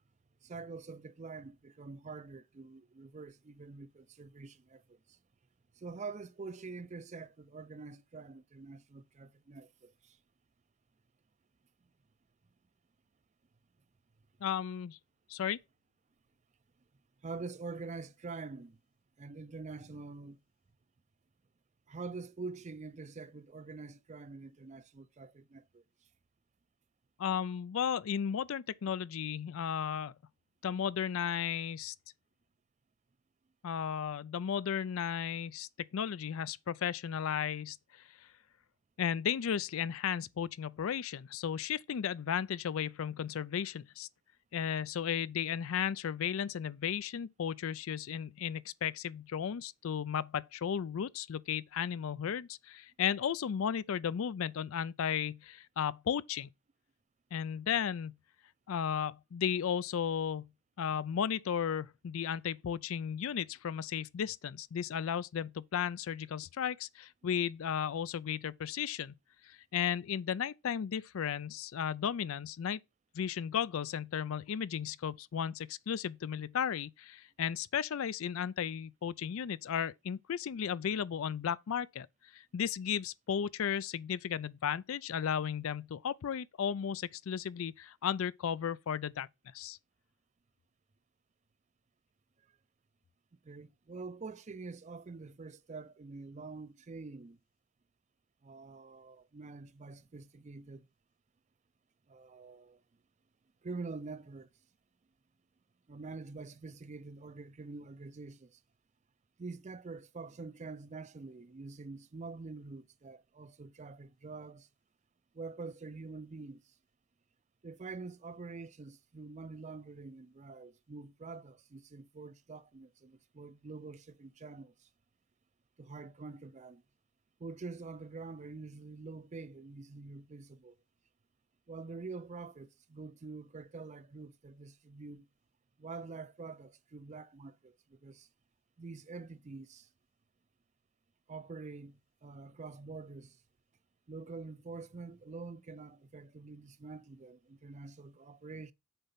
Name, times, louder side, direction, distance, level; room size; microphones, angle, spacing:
voice 1, 0.4-5.2 5.8-10.2 17.2-18.8 19.2-20.4 21.9-25.8 93.4-97.4 98.4-100.9 102.1-102.8 103.6-104.5 105.9-108.6 109.4-114.7 115.3-116.7 117.6-124.9 125.8-126.8 127.4-130.8 131.7-135.3 135.8-138.3 138.8-139.9 141.3-143.4 144.1-148.7, right 4 dB, 30° right, 0.4 m, -46 dB
voice 2, 14.4-15.0 15.3-15.6 27.2-30.1 30.6-31.9 33.6-37.8 38.2-38.3 39.0-44.1 44.5-56.5 57.3-58.1 58.7-60.5 60.8-69.1 69.4-72.8 73.1-82.1 82.3-89.3 89.5-89.8, left 8 dB, 70° left, 0.4 m, -34 dB
6.8 x 4.3 x 5.5 m
head